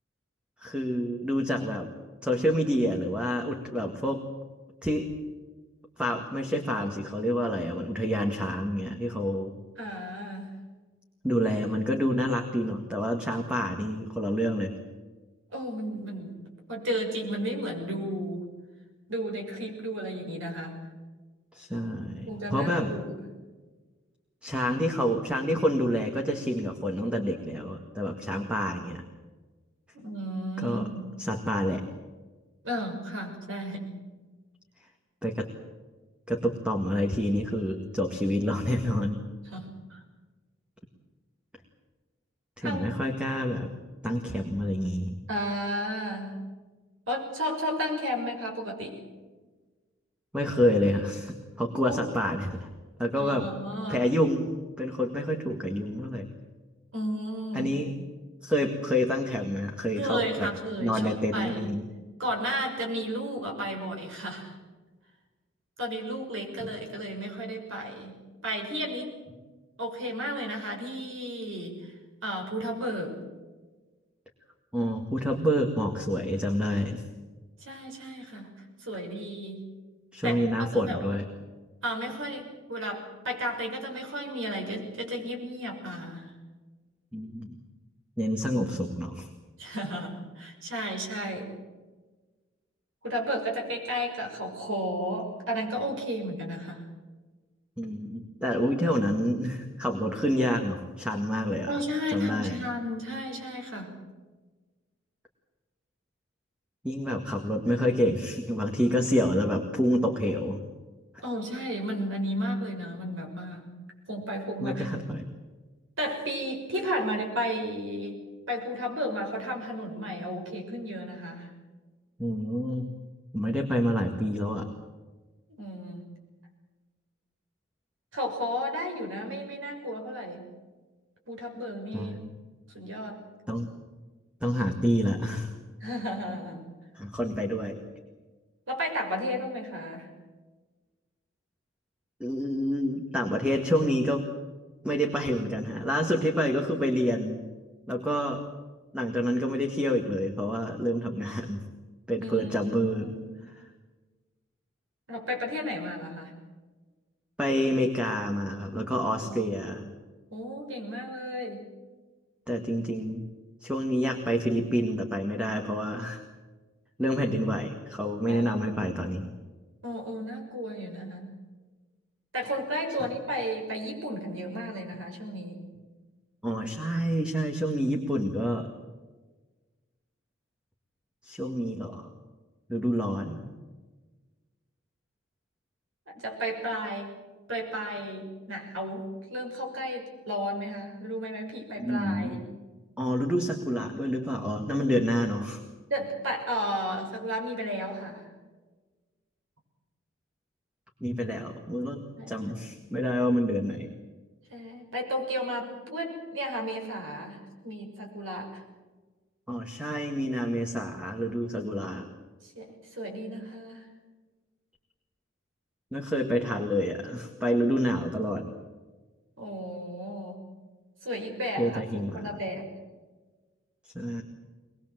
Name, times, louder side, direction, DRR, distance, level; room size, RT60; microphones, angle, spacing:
voice 1, 0.6-1.9 2.2-4.3 4.8-5.1 6.0-9.5 11.2-14.8 21.5-23.0 24.4-29.0 30.6-30.8 31.2-31.8 35.2-35.5 36.3-39.3 42.6-43.7 44.0-45.2 50.3-52.7 53.0-53.5 53.9-56.3 57.5-57.9 58.4-60.5 60.8-61.9 66.6-66.7 74.7-77.0 80.1-81.2 87.1-87.6 88.2-89.3 97.8-101.7 102.1-102.6 106.8-110.6 114.6-115.3 122.2-122.9 123.3-124.7 131.9-132.3 133.5-133.7 134.4-135.5 136.9-137.8 142.2-144.3 144.8-147.5 147.9-148.4 148.9-151.7 152.1-153.1 157.4-159.8 162.5-163.3 163.6-166.2 167.0-169.3 176.4-178.7 181.2-182.1 182.7-183.5 191.8-192.4 193.0-195.6 201.0-203.9 209.5-212.1 215.9-218.5 221.6-222.4 223.9-224.2, equal, 5° right, 3 dB, 2.0 m, -28 dB
voice 2, 9.8-10.5 15.5-16.4 16.7-18.5 19.1-20.9 22.3-23.1 29.9-31.1 32.6-33.9 39.5-40.0 42.6-42.8 45.3-46.4 47.1-49.1 51.9-52.0 53.2-54.0 56.9-57.8 60.0-61.7 62.2-64.5 65.8-68.2 68.4-69.2 69.8-71.9 72.2-73.1 77.6-78.5 78.8-79.6 80.2-81.2 81.8-86.3 89.6-91.5 93.0-96.9 101.7-103.9 111.2-113.6 114.1-114.9 116.0-118.2 118.5-121.5 125.5-126.1 128.1-130.5 131.3-132.2 132.7-133.2 135.8-136.7 138.7-140.1 152.2-153.3 155.1-156.3 159.2-159.8 160.3-161.7 168.3-169.1 169.8-171.3 172.3-175.6 186.1-187.2 187.5-192.4 195.9-198.3 202.2-202.5 204.5-208.6 212.4-213.8 219.4-220.4 221.0-222.7, equal, 75° right, 2 dB, 6.5 m, -33 dB
23.5 x 21.0 x 7.7 m, 1.3 s
head